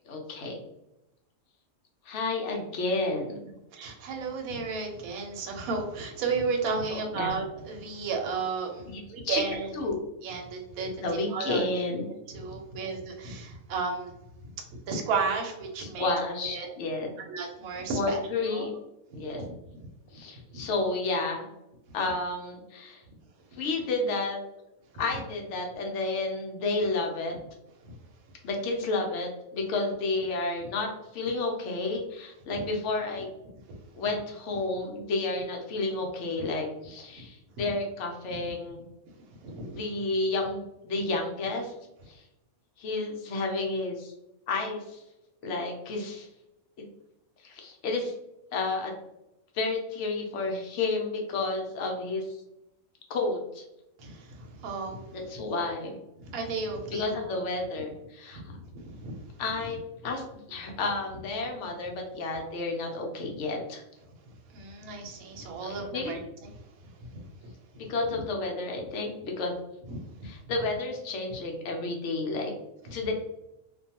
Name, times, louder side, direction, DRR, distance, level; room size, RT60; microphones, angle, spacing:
voice 1, 0.0-0.6 2.0-3.4 6.9-7.3 8.9-9.4 9.7-10.0 11.0-12.0 15.8-17.1 17.9-18.7 19.1-19.4 20.1-21.5 21.9-23.0 23.5-24.4 25.0-27.3 28.4-33.3 33.9-38.8 39.7-41.7 42.1-42.2 42.8-44.1 44.5-45.0 45.4-46.3 46.8-46.9 47.4-48.1 48.5-48.9 49.5-52.4 53.1-53.6 55.1-56.0 56.9-58.4 59.4-63.8 65.6-66.1 67.8-69.5 70.2-72.5 72.9-73.1, left 3 dB, 65° left, 1 dB, 0.8 m, -31 dB
voice 2, 3.7-9.7 10.2-10.9 11.3-11.6 12.3-14.1 14.9-16.1 16.4-16.7 17.2-18.2 18.5-18.7 20.5-20.7 27.8-28.0 32.6-32.7 39.4-39.8 54.0-55.0 56.2-57.2 58.4-59.2 64.5-66.2 67.1-67.5 69.9-70.3 72.8-72.9, right 4 dB, 85° right, 2 dB, 1.0 m, -33 dB
2.4 x 2.2 x 2.7 m, 0.91 s
omnidirectional pair, 1.5 m